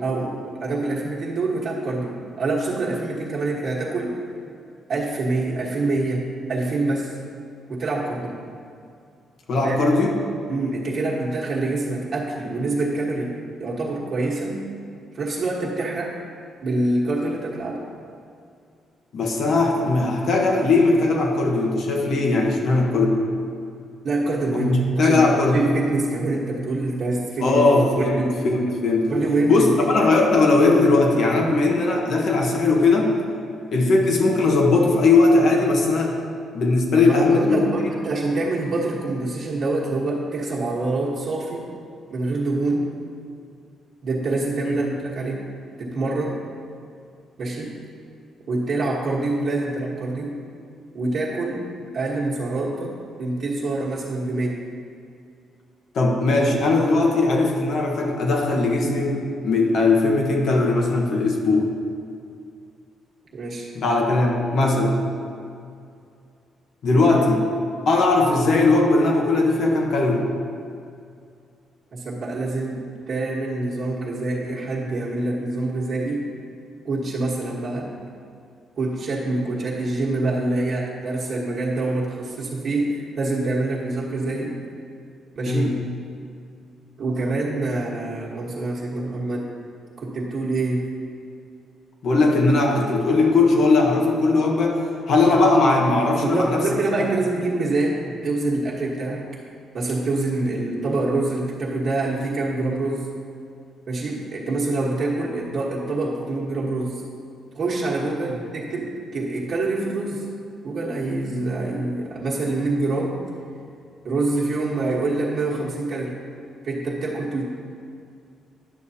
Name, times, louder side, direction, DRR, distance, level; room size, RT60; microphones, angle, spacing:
voice 1, 0.0-4.2 4.9-7.1 7.7-8.4 9.6-9.8 10.5-14.7 15.1-16.2 16.6-17.8 24.0-27.6 28.0-28.4 29.1-29.9 37.0-41.6 42.1-42.9 44.0-45.5 45.8-46.4 47.4-47.8 48.5-50.4 50.9-51.6 51.9-54.6 63.3-63.7 71.9-72.8 73.1-76.3 76.8-77.9 78.7-84.5 85.3-85.7 87.0-89.5 90.0-90.9 96.2-99.3 99.7-103.1 103.9-107.0 107.5-110.2 110.6-113.2 114.0-116.1 116.6-117.4, right 2 dB, 55° right, -6 dB, 1.3 m, -25 dB
voice 2, 9.5-10.1 19.1-23.2 24.5-25.6 27.4-29.1 29.5-33.2 33.7-36.1 36.5-37.6 44.6-44.8 55.9-59.2 59.4-61.7 63.7-65.0 66.8-67.5 67.9-70.3 85.5-85.7 92.0-94.8 95.1-96.6, left 3 dB, 65° left, 0 dB, 1.3 m, -19 dB
10.5 x 6.5 x 2.8 m, 2.4 s
cardioid pair, 90°, 0 cm